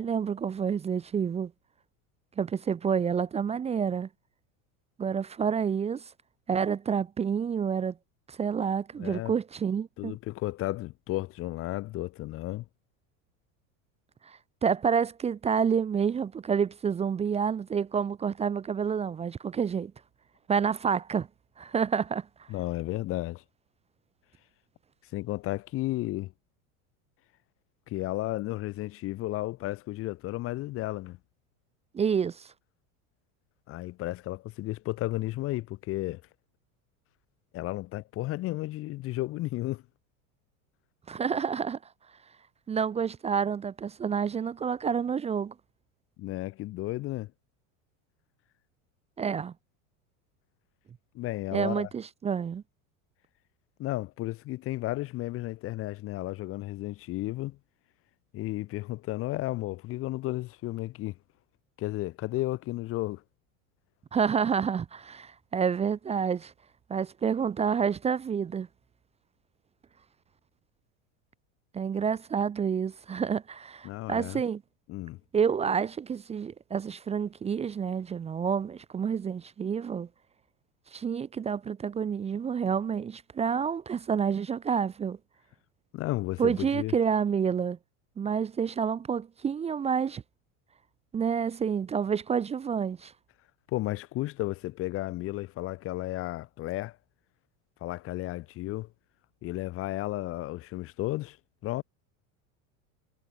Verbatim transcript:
Lembro qual foi o Resident Evil que eu pensei, pô, e ela tá maneira. Agora, fora isso, era trapinho, era, sei lá, cabelo É, curtinho. tudo picotado, torto de um lado, do outro não. Até parece que tá ali mesmo, apocalipse zumbi. Ah, não tem como cortar meu cabelo, não. Vai de qualquer jeito. Vai na faca. Não, é verdade. Sem contar que, que ela, no Resident Evil, lá, parece que o diretor é o marido dela, né? Isso. Aí parece que ela conseguiu esse protagonismo aí, porque ela não tá em porra nenhuma de, de jogo nenhum. Não gostaram da personagem e não colocaram no jogo. Né? Que doido, né? É, Bem, é ela. muito estranho. Não, por isso que tem vários memes na internet, né? Ela jogando Resident Evil e perguntando, é amor, por que que eu não tô nesse filme aqui? Quer dizer, cadê eu aqui no jogo? É verdade. Vai se perguntar o resto da vida. É engraçado isso. Não, é. Assim, Hum, eu acho que esses- essas franquias, né, de nomes, como Resident Evil, tinha que dar o protagonismo realmente para um personagem jogável. Não, você Podia podia. criar a Mila, mas deixá-la um pouquinho mais, né, assim, talvez coadjuvante. Pô, mas custa você pegar a Mila e falar que ela é a Claire, falar que ela é a Jill e levar ela aos filmes todos? Pronto.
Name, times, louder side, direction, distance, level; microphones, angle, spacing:
voice 1, 0.0-1.5 2.4-4.1 5.0-6.0 6.5-7.9 8.3-10.2 14.3-19.9 20.5-21.3 21.6-22.3 31.9-32.5 41.1-41.8 42.7-45.5 49.2-49.5 51.5-52.6 64.1-66.5 66.9-68.7 71.7-74.6 75.3-80.1 80.9-85.2 86.4-87.8 88.2-90.2 91.1-93.1, right 7 dB, 15° right, 0.7 m, -29 dB
voice 2, 9.0-9.3 10.0-12.6 22.5-23.4 25.1-26.3 27.9-31.2 33.7-36.2 37.5-39.8 46.2-47.3 51.1-51.9 53.8-57.6 58.3-61.1 61.8-63.2 73.8-74.4 74.9-75.2 85.9-86.9 93.7-97.0 97.8-98.9 99.4-101.4 101.6-101.8, left 17 dB, 35° left, 0.7 m, -33 dB
supercardioid pair, 145°, 40 cm